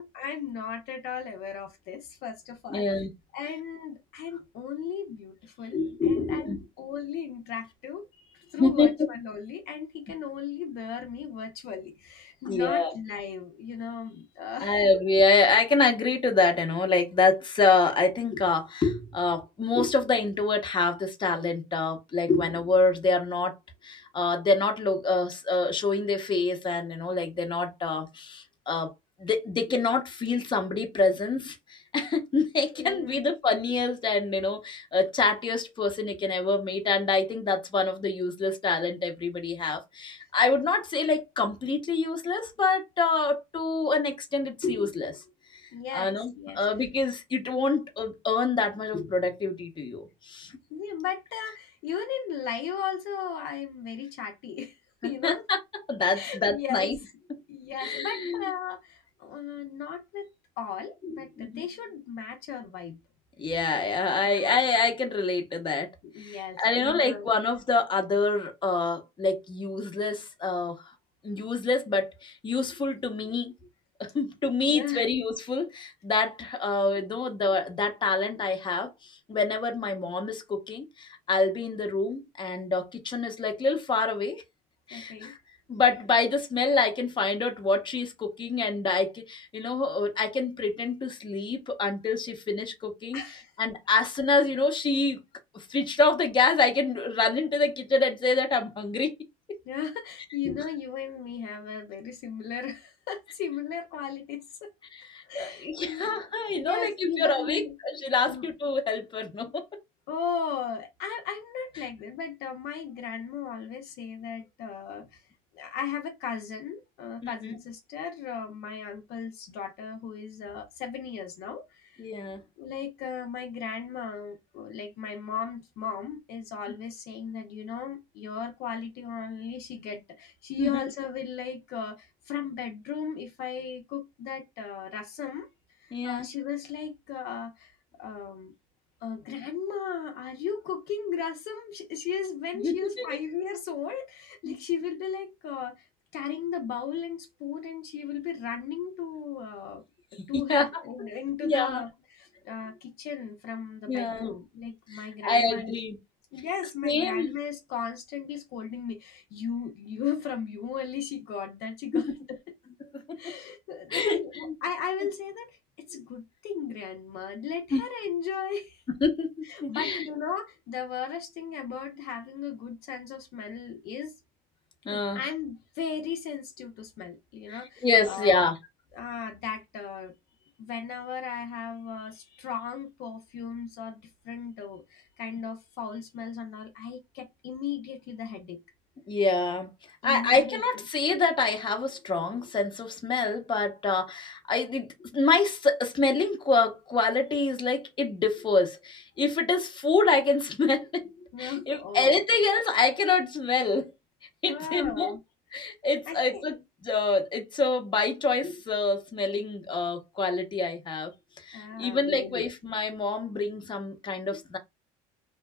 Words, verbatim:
I'm not at all aware of this, first of all. Yeah. And I'm only beautiful and I'm only interactive through virtual only, and he can only bear me virtually, not Yeah. live, you know. Uh, I agree. I, I can agree to that, you know, like that's uh, I think uh, uh, most of the introvert have this talent, uh, like whenever they are not uh, they're not look uh, s- uh, showing their face, and you know, like they're not uh, uh, they, they cannot feel somebody presence. They can be the funniest and you know uh, chattiest person you can ever meet, and I think that's one of the useless talent everybody have. I would not say like completely useless, but uh, to an extent it's useless. Uh, yes, no, yes. uh, because it won't uh, earn that much of productivity to you. Yeah, but uh, even in live also, I'm very chatty, you know. that's that's nice. Yes, yes, but uh, uh, not with all, but they should match our vibe. Yeah, yeah, I, I I can relate to that. Yes, And you know, like because one of the other uh like useless uh useless but useful to me. To me it's very useful that uh you know the that talent I have. Whenever my mom is cooking, I'll be in the room, and the kitchen is like little far away, okay. but by the smell I can find out what she is cooking, and I can, you know, uh, I can pretend to sleep until she finished cooking. And as soon as you know she switched off the gas, I can run into the kitchen and say that I'm hungry. Yeah, you know, you and me have a very similar similar qualities. Yeah, you know, like Yes, if you're awake, even she'll ask you to help her, no? oh, I, I'm not like that, but uh, my grandma always say that uh, I have a cousin, uh, cousin Mhm. sister, uh, my uncle's daughter who is uh, seven years now. Yeah. Like uh, my grandma, like my mom's mom is always saying that, you know, your quality only she get. She also will like uh, from bedroom if I cook that uh, rasam, uh, Yeah. she was like, uh, um, uh, "Grandma, are you cooking rasam?" She, she is when she is five years old. Like she will be like uh, carrying the bowl and spoon, and she will be running to uh, to her Yeah. in, into Yeah. the uh, kitchen from the Yeah. bedroom. Like my I grandma is. agree. Yes, my Same. grandma is constantly scolding me. You, you from you only she got that. She got that. I, I will say that it's a good thing, grandma. Let her enjoy. But you know, the worst thing about having a good sense of smell is uh, I'm very sensitive to smell. You know, yes, uh, yeah. uh, that uh, whenever I have uh, strong perfumes or different uh, kind of foul smells and all, I get immediately the headache. Yeah, I, I cannot Immediately. say that I have a strong sense of smell, but uh, I it, my s- smelling qua quality is like it differs. If it is food, I can smell it. If Oh. anything else, I cannot smell. It's you know, Oh. it's I it's think. a uh, it's a by choice uh, smelling uh, quality I have. Ah, Even like maybe. if my mom brings some kind of snack.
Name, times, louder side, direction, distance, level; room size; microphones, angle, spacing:
voice 1, 0.0-2.9 3.3-15.0 32.8-33.3 45.7-46.6 50.7-54.8 55.0-55.5 56.1-56.9 57.5-63.0 64.2-64.6 66.0-67.3 74.7-75.1 84.9-85.3 93.1-93.5 99.7-104.7 105.2-107.7 108.2-108.5 110.1-115.2 115.5-122.0 122.6-135.5 135.8-137.7 138.0-138.5 139.0-145.9 146.1-149.8 150.3-155.8 156.3-162.4 163.2-168.8 169.4-174.1 174.9-178.4 178.9-180.2 180.6-184.0 184.2-188.6 190.0-190.6 201.3-202.1 204.4-205.2 206.1-206.4 211.5-212.5, left 8 dB, 60° left, 0.6 m, -36 dB
voice 2, 2.7-3.1 5.7-6.6 8.6-8.9 12.5-12.9 14.6-23.5 23.8-28.9 29.2-45.2 45.5-45.6 45.9-50.5 55.2-55.6 55.9-57.0 57.8-58.5 61.0-61.6 63.4-65.9 66.2-70.8 71.2-73.5 74.0-84.4 84.9-85.4 85.7-93.2 93.6-95.2 95.5-99.1 104.9-109.6 117.5-117.6 122.0-122.4 130.6-130.8 135.9-136.3 142.5-143.2 144.5-144.6 150.3-150.7 151.4-151.8 153.9-154.3 154.9-156.0 156.8-157.3 161.9-162.1 162.9-163.2 163.9-164.5 167.7-167.8 169.0-170.1 174.9-175.2 177.5-178.5 189.1-189.7 190.0-201.1 201.4-203.9 204.4-205.1 205.5-206.5 206.8-211.1 211.4-214.6, left 4 dB, 25° left, 0.8 m, -26 dB
2.8 x 2.1 x 2.2 m
supercardioid pair, 80°, 18 cm